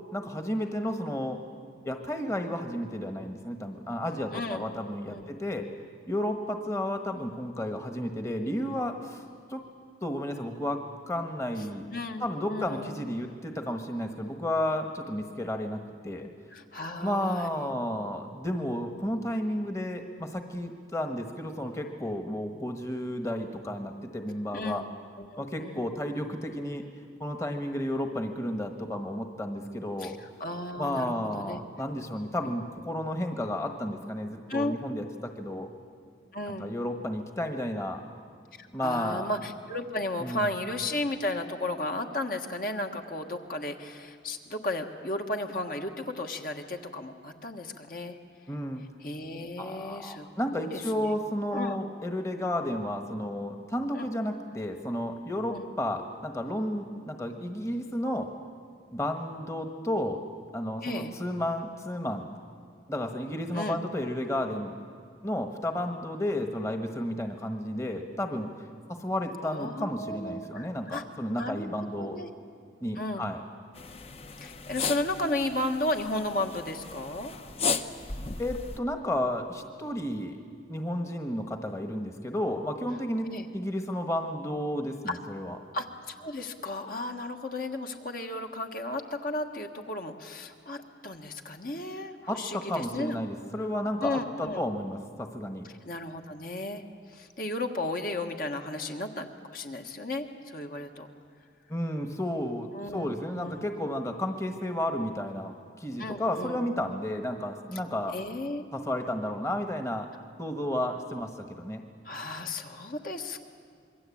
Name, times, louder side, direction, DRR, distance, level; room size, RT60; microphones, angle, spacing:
voice 1, 0.1-1.4 1.8-5.6 6.1-9.2 9.5-9.6 10.0-11.9 12.2-16.3 17.0-24.8 25.4-26.8 27.2-30.1 30.8-35.7 36.6-38.0 38.7-39.3 40.2-40.5 48.5-48.8 49.6-58.3 58.9-60.2 60.5-62.3 62.9-64.7 65.2-68.5 68.9-72.2 72.8-73.4 78.4-80.4 80.7-85.6 92.3-95.7 101.7-108.2 108.7-110.1 110.4-111.8, left 1 dB, 15° left, 5 dB, 1.3 m, -32 dB
voice 2, 4.3-4.7 5.1-5.3 11.9-13.0 16.5-17.5 24.5-24.9 25.2-25.8 30.0-31.6 34.5-34.8 36.3-36.7 38.6-48.2 49.0-50.3 50.5-51.1 51.5-51.8 53.9-54.1 55.5-55.6 60.8-61.1 63.5-63.8 69.4-71.0 71.4-71.7 72.0-72.3 72.9-73.2 74.4-77.3 83.2-83.5 85.1-85.2 85.7-93.2 94.0-94.6 95.8-96.8 97.1-101.1 102.7-103.7 106.0-106.6 108.1-108.7 112.0-113.4, left 2 dB, 50° left, 4 dB, 1.5 m, -34 dB
sound 1, 73.7-78.8, left 5 dB, 35° left, 0.9 m, -35 dB
26.5 x 22.5 x 8.6 m, 2.1 s
head